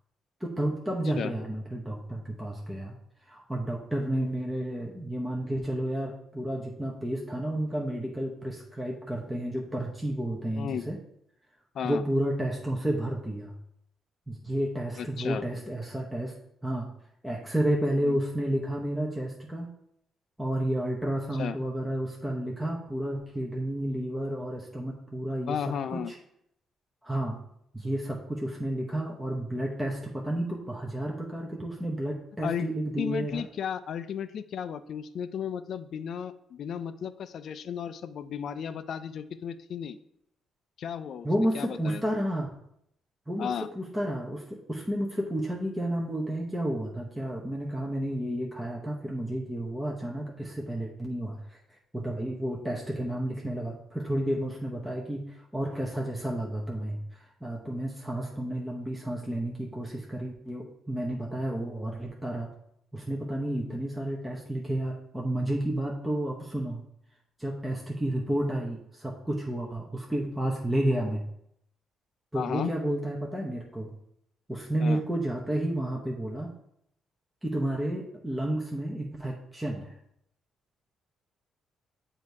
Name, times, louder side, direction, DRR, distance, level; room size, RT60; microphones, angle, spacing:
voice 1, 0.4-2.9 3.3-11.0 11.8-13.5 14.3-16.3 16.6-16.9 17.2-19.7 20.4-26.0 27.0-27.4 27.7-33.4 41.2-42.5 43.3-51.6 51.9-62.5 62.9-66.8 67.4-71.3 72.3-73.9 74.5-76.5 77.4-79.9, right 1 dB, 5° right, -2 dB, 0.9 m, -31 dB
voice 2, 10.6-10.9 11.7-12.0 15.0-15.4 18.0-18.2 21.3-21.6 25.5-26.1 32.4-32.7 33.0-40.0 40.8-41.3 41.5-42.2 43.4-43.7 72.3-72.7 74.8-75.0, left 8 dB, 65° left, 13 dB, 0.4 m, -34 dB
7.4 x 2.7 x 4.7 m, 0.73 s
cardioid pair, 90°, 0 cm